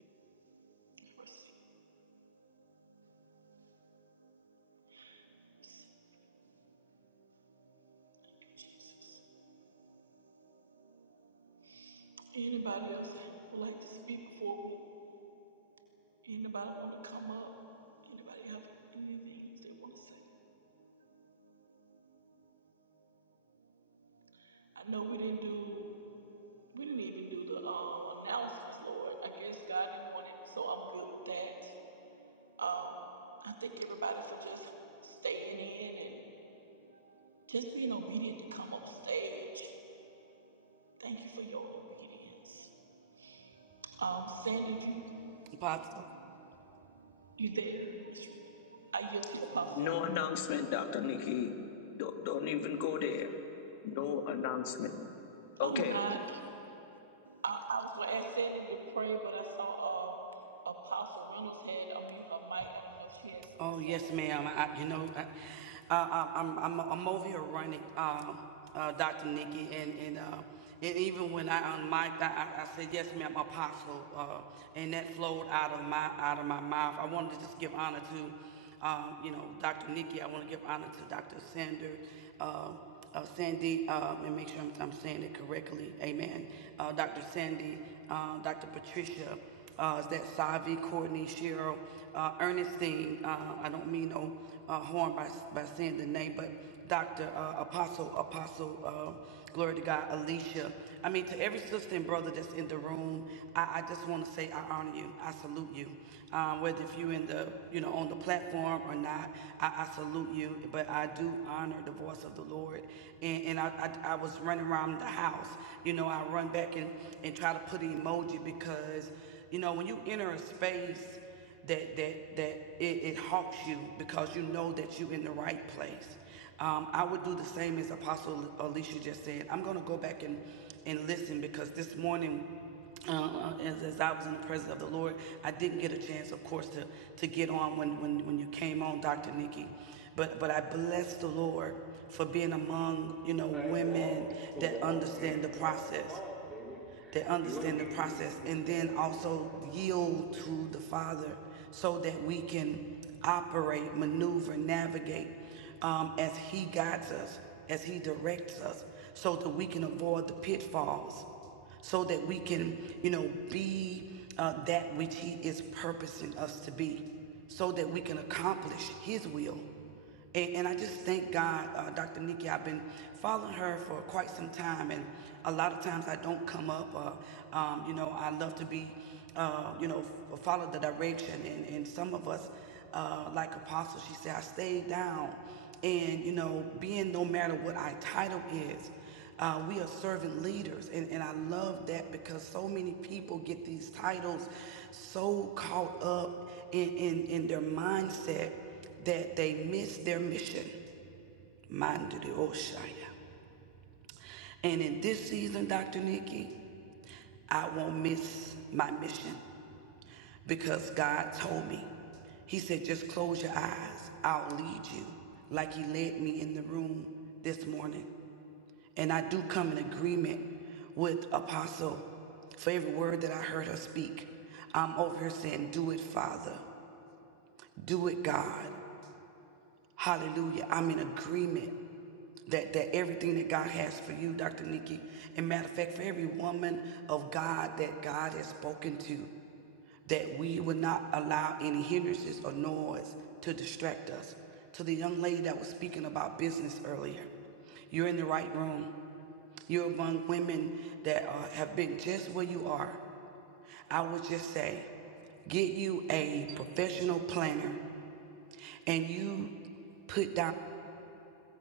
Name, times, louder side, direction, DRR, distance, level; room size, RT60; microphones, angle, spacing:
voice 1, 0.2-6.0 6.3-14.8 16.2-20.4 20.8-22.5 23.0-23.1 24.0-45.7 46.2-50.0 55.3-56.7 57.3-64.0, right 4 dB, 70° right, 6 dB, 2.0 m, -41 dB
voice 2, 45.6-46.0 63.6-68.4 68.7-82.8 83.1-89.4 89.8-121.2 121.6-132.5 133.0-146.2 146.9-152.9 153.2-157.4 157.7-161.2 161.7-167.0 167.5-169.7 170.3-198.6 199.0-200.8 201.7-203.2 204.1-206.5 207.0-209.4 210.0-211.9 212.2-215.1 215.5-217.1 217.4-218.0 219.0-222.1 222.6-226.7 227.6-228.7 230.0-231.7 232.5-239.3 239.9-243.1 243.4-244.3 244.7-247.3 247.7-248.9 249.6-253.0 253.7-254.9 255.5-257.8 258.5-259.5 260.1-260.5, right 10 dB, 45° right, 10 dB, 1.3 m, -35 dB
voice 3, 49.8-51.5 51.9-53.3 53.8-54.9 55.6-56.0, left 9 dB, 50° left, 6 dB, 2.0 m, -34 dB
Male speech man speaking, 143.5-146.8 147.0-150.4, equal, 10° right, 4.4 m, -42 dB
21.5 x 20.5 x 8.2 m, 3.0 s
figure-of-eight pair, 90°, 0 cm